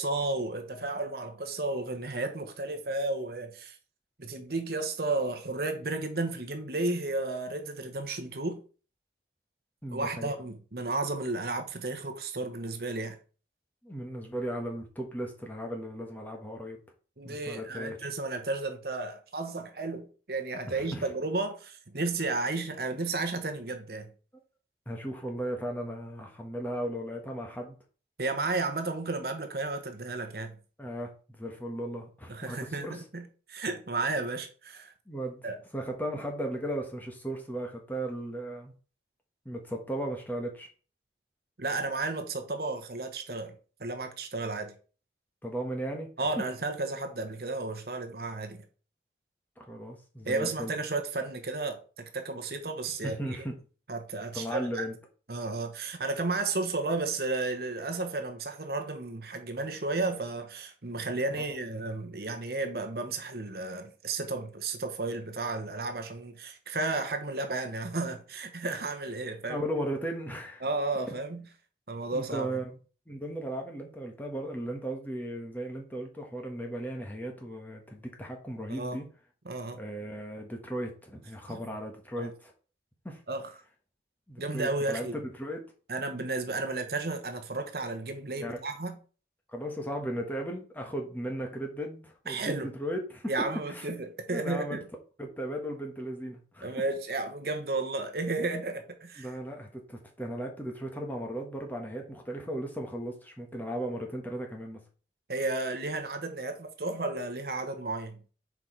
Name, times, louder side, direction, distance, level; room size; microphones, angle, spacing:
voice 1, 0.0-3.8 4.2-8.6 9.9-13.2 17.2-24.1 28.2-30.6 32.3-34.9 35.4-35.6 41.6-43.5 43.8-44.7 46.2-48.6 50.3-53.4 53.9-54.9 55.3-69.6 70.6-71.5 71.9-72.5 78.7-79.0 79.4-79.8 81.5-81.6 82.2-82.3 83.3-83.5 84.4-85.2 85.9-89.0 92.3-92.7 93.3-94.9 96.6-99.3 105.3-108.2, right 3 dB, 55° right, 1.0 m, -33 dB
voice 2, 9.8-10.3 13.8-16.8 17.2-18.1 20.7-21.1 24.8-27.8 30.8-33.0 35.1-35.5 35.7-38.7 39.4-40.7 45.4-46.1 49.6-50.7 53.0-53.6 54.3-54.9 69.5-70.6 72.1-72.8 73.1-79.0 79.7-82.5 83.0-83.2 84.3-85.1 85.4-85.6 88.4-88.6 89.5-93.3 93.7-93.9 94.3-94.8 95.2-96.7 99.2-104.8, right 1 dB, 10° left, 1.3 m, -36 dB
6.1 x 4.7 x 4.5 m
head